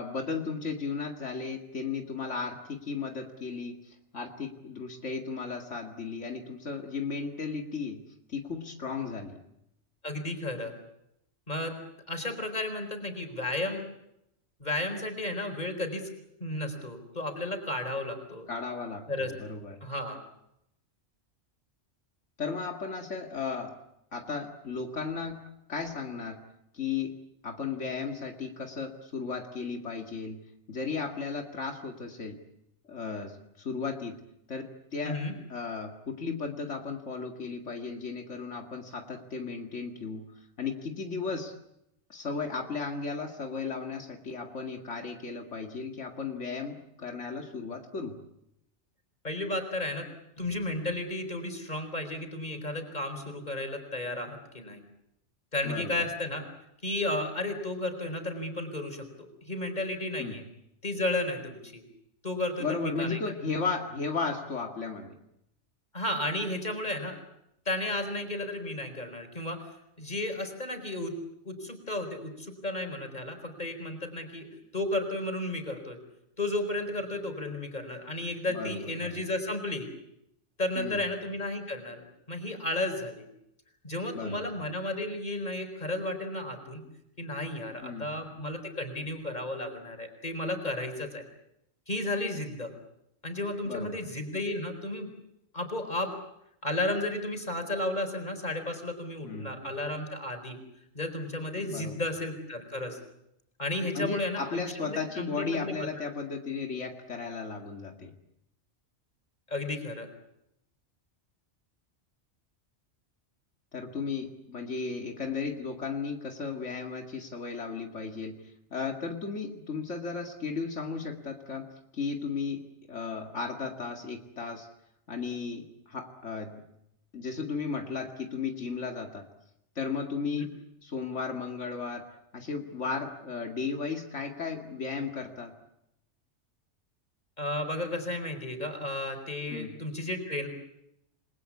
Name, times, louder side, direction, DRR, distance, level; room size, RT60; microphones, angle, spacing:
voice 1, 0.0-8.0 8.3-9.4 18.5-19.8 22.4-23.8 24.1-25.4 25.7-26.4 26.7-27.1 27.4-30.4 30.7-32.4 32.9-34.2 34.5-35.2 35.5-40.3 40.6-41.5 42.1-48.2 55.6-56.1 60.2-60.4 62.6-65.2 78.5-79.2 80.7-81.0 84.1-84.5 87.8-88.1 93.6-94.0 99.2-99.6 101.6-101.9 103.9-108.1 113.7-118.4 118.7-121.7 121.9-122.6 122.9-124.7 125.1-126.6 127.1-129.2 129.8-130.6 130.8-132.1 132.3-135.5 139.5-139.8, left 5 dB, 90° left, 3 dB, 2.5 m, -35 dB
voice 2, 10.0-10.7 11.5-11.7 12.1-13.8 14.6-16.1 16.4-18.5 19.1-19.3 19.8-20.2 35.0-35.4 49.2-50.0 50.4-54.8 55.5-56.4 56.8-60.4 60.8-61.8 62.2-63.2 65.9-67.2 67.6-69.6 70.0-71.2 71.4-76.0 76.4-79.9 80.6-83.3 83.8-86.9 87.2-91.2 91.9-92.7 93.2-95.1 95.5-96.1 96.6-100.6 100.9-103.0 103.6-105.8 109.5-110.1 130.3-130.4 137.4-140.5, left 1 dB, 40° left, 6 dB, 4.5 m, -33 dB
28.5 x 21.5 x 8.5 m, 0.83 s
omnidirectional pair, 1.2 m